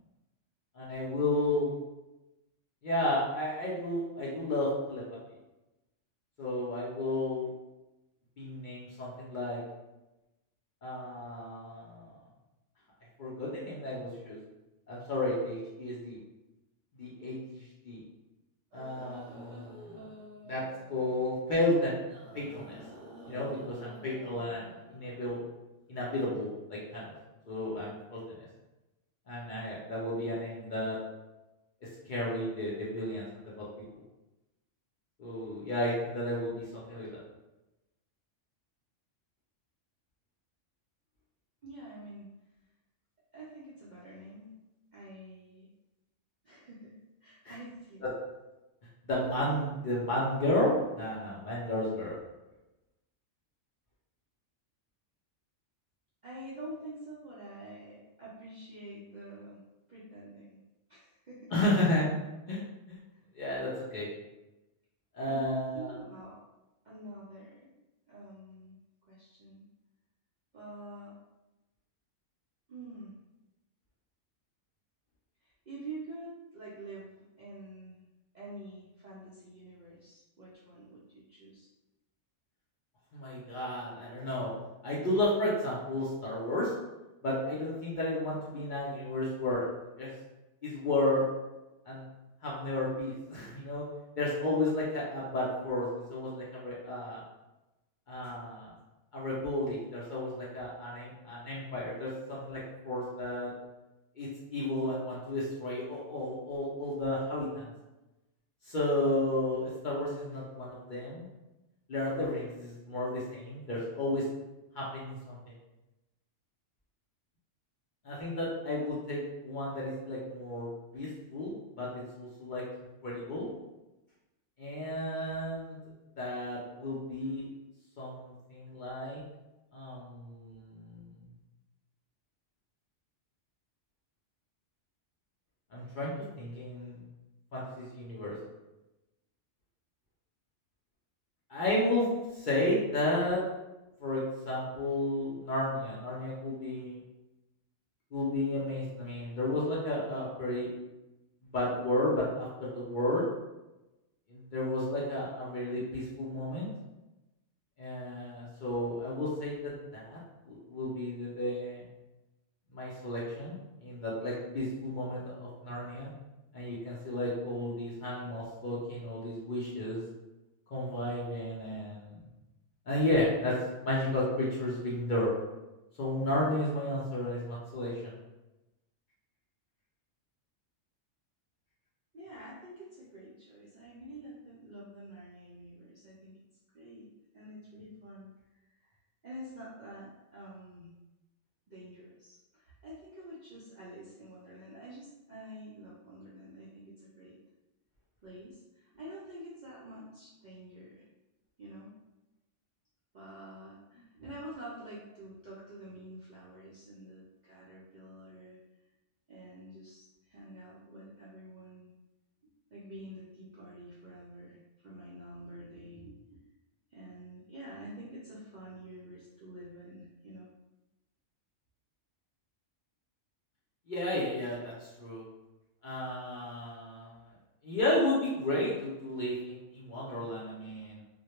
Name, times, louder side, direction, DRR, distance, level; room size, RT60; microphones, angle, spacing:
voice 1, 0.7-1.8 2.8-5.0 6.4-7.5 8.4-9.6 10.8-12.1 13.2-14.4 14.9-16.2 17.0-18.0 18.7-20.1 20.4-20.6 20.9-22.0 22.3-22.8 23.3-25.4 25.9-27.1 27.5-28.4 29.3-31.0 32.1-33.2 33.6-33.7 35.2-37.1 47.4-47.5 48.0-48.1 49.1-52.2 61.5-62.1 62.5-63.0 63.3-64.1 65.1-65.9 83.1-84.5 84.8-86.7 87.2-89.6 90.0-90.1 90.6-91.3 91.9-92.0 92.4-93.8 94.2-97.2 98.1-98.7 99.1-102.6 102.8-103.5 104.2-107.7 108.6-111.3 111.9-114.2 114.7-115.4 118.0-120.7 120.9-121.9 122.2-122.6 123.0-123.5 124.6-125.8 126.2-127.5 128.0-129.2 129.7-131.1 135.7-136.1 136.4-137.0 137.5-138.4 141.5-143.4 144.0-147.0 148.1-150.7 151.5-153.2 154.3-156.7 157.8-160.2 160.5-161.8 162.7-166.1 166.5-170.0 170.7-172.2 172.9-173.5 173.8-175.3 176.0-178.1 204.0-204.1 223.9-225.2 225.8-227.2 227.6-231.0, left 1 dB, 55° left, -7 dB, 0.6 m, -33 dB
sound 1, 18.7-21.4 22.1-25.6, right 1 dB, 85° right, 1.0 m, -50 dB
voice 2, 41.6-42.3 43.3-44.5 44.9-45.7 46.4-48.1 56.2-59.6 59.9-60.6 60.9-61.5 65.2-66.4 66.8-67.7 68.1-68.8 69.1-69.6 70.5-71.1 72.7-73.1 75.4-78.0 78.3-81.7 182.1-186.3 186.7-188.3 188.7-189.0 189.2-191.0 191.7-197.4 198.2-201.0 201.6-201.9 203.1-208.6 209.3-211.9 212.7-216.4 216.9-220.5, right 1 dB, 60° right, -8 dB, 0.4 m, -47 dB
2.2 x 2.1 x 2.9 m, 1.0 s
omnidirectional pair, 1.3 m